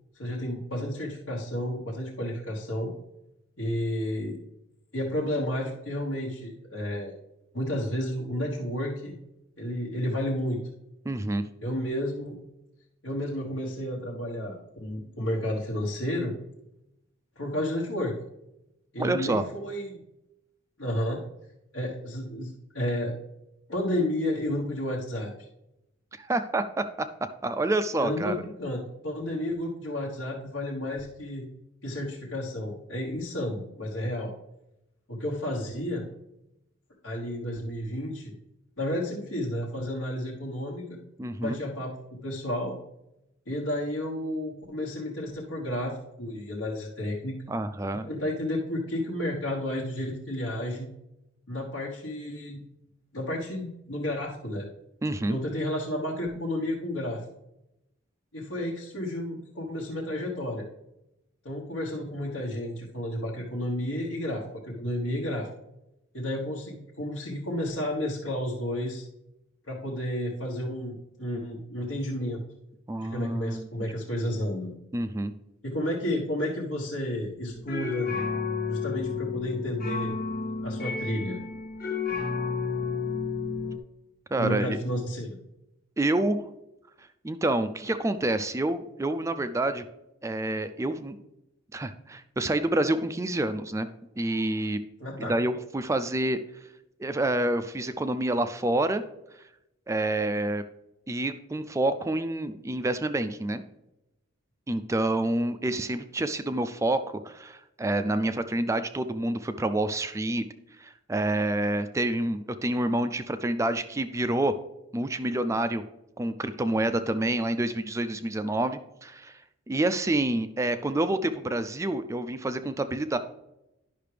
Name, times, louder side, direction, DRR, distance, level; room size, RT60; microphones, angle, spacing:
voice 1, 0.1-2.9 3.6-4.4 4.9-7.1 7.5-9.1 9.6-10.6 11.6-12.4 13.0-16.3 17.4-18.2 18.9-20.0 20.8-21.2 21.7-23.1 23.7-25.3 28.0-31.5 31.8-34.3 35.1-36.0 37.0-38.3 38.8-41.0 41.4-41.9 42.2-42.8 43.5-45.9 46.2-47.4 48.0-50.9 51.5-52.6 53.1-54.7 55.3-57.2 58.3-60.6 61.4-65.5 66.1-69.1 69.7-72.4 73.0-74.8 75.6-78.1 78.7-80.1 80.6-81.4 84.3-85.4 95.0-95.3, left 1 dB, 70° left, -5 dB, 1.2 m, -31 dB
voice 2, 11.1-11.4 19.0-19.4 26.2-28.3 41.2-41.6 47.5-48.1 55.0-55.4 72.9-73.7 74.9-75.3 84.3-84.8 86.0-86.5 87.2-89.8 90.2-91.2 91.7-93.9 94.2-94.8 95.3-96.4 97.0-99.0 99.9-100.6 101.1-103.6 104.7-110.4 110.8-114.6 114.9-115.8 116.2-119.4 119.7-123.2, right 1 dB, 15° right, 11 dB, 0.3 m, -28 dB
sound 1, 77.5-83.8, left 5 dB, 45° left, 1.2 m, -31 dB
10.5 x 5.8 x 3.3 m, 0.89 s
head